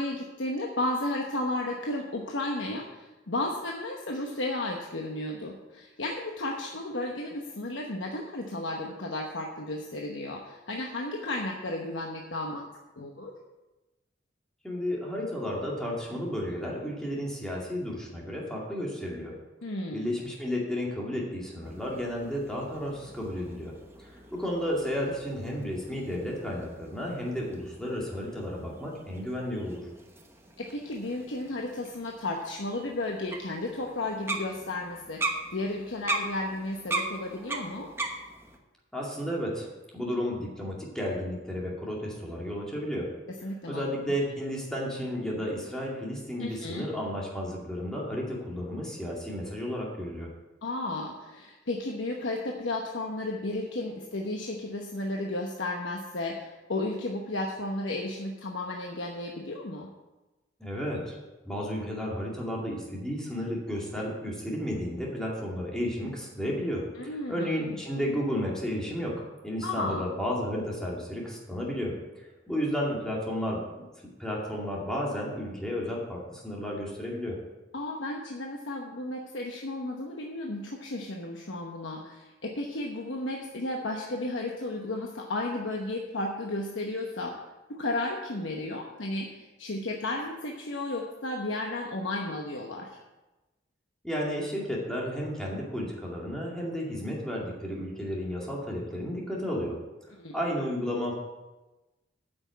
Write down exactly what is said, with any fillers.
gittiğimde bazı haritalarda Kırım Ukrayna'ya, bazılarına ise Rusya'ya ait görünüyordu. Yani bu tartışmalı bölgelerin sınırları neden haritalarda bu kadar farklı gösteriliyor? Hani hangi kaynaklara güvenmek daha mantıklı olur? Şimdi haritalarda tartışmalı bölgeler ülkelerin siyasi duruşuna göre farklı gösteriliyor. Hmm. Birleşmiş Milletler'in kabul ettiği sınırlar genelde daha tarafsız kabul ediliyor. Bu konuda seyahat için hem resmi devlet kaynaklarına hem de uluslararası haritalara bakmak en güvenli yol olur. E peki bir ülkenin haritasında tartışmalı bir bölgeyi kendi toprağı gibi göstermesi diğer ülkelerle gerginliğe sebep olabiliyor mu? Aslında evet, bu durum diplomatik gerginliklere ve protestolara yol açabiliyor. Kesinlikle mantıklı. Özellikle Hindistan, Çin ya da İsrail-Filistin Hı gibi hı. sınır anlaşmazlıklarında harita kullanımı siyasi mesaj olarak görülüyor. A! Peki büyük harita platformları bir ülkenin istediği şekilde sınırları göstermezse o ülke bu platformlara erişimi tamamen engelleyebiliyor mu? Evet, bazı ülkeler haritalarda istediği sınırı göster gösterilmediğinde platformlara erişimi kısıtlayabiliyor. Örneğin Hımm. Çin'de Google Maps'e erişim yok. Hindistan'da A! da bazı harita servisleri kısıtlanabiliyor. Bu yüzden platformlar platformlar bazen ülkeye özel farklı sınırlar gösterebiliyor. A! Ben Çin'de mesela Google Maps'e erişim olmadığını bilmiyordum. Çok şaşırdım şu an buna. E, peki Google Maps ile başka bir harita uygulaması aynı bölgeyi farklı gösteriyorsa bu kararı kim veriyor? Hani şirketler mi seçiyor yoksa bir yerden onay mı alıyorlar? Yani şirketler hem kendi politikalarını hem de hizmet verdikleri ülkelerin yasal taleplerini dikkate alıyor. Hımm. Aynı uygulama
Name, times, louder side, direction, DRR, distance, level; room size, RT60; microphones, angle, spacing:
voice 1, 0.0-12.7 13.0-13.3 19.6-20.1 30.6-35.2 35.5-37.9 43.3-43.9 46.4-46.9 50.6-59.9 67.0-67.7 69.6-70.1 77.7-87.4 87.7-92.9 100.2-100.3, left 2 dB, 75° left, 1 dB, 1.0 m, -33 dB
voice 2, 14.6-19.3 19.9-23.7 24.3-29.9 38.9-39.7 39.9-43.1 43.6-50.3 60.6-61.2 61.5-66.8 67.3-71.9 72.5-73.6 74.2-77.4 94.0-99.8 100.3-101.1, equal, 5° left, -3 dB, 2.4 m, -32 dB
sound 1, 21.6-38.6, right 2 dB, 15° right, 1.0 m, -39 dB
8.7 x 6.3 x 8.4 m, 1.1 s
head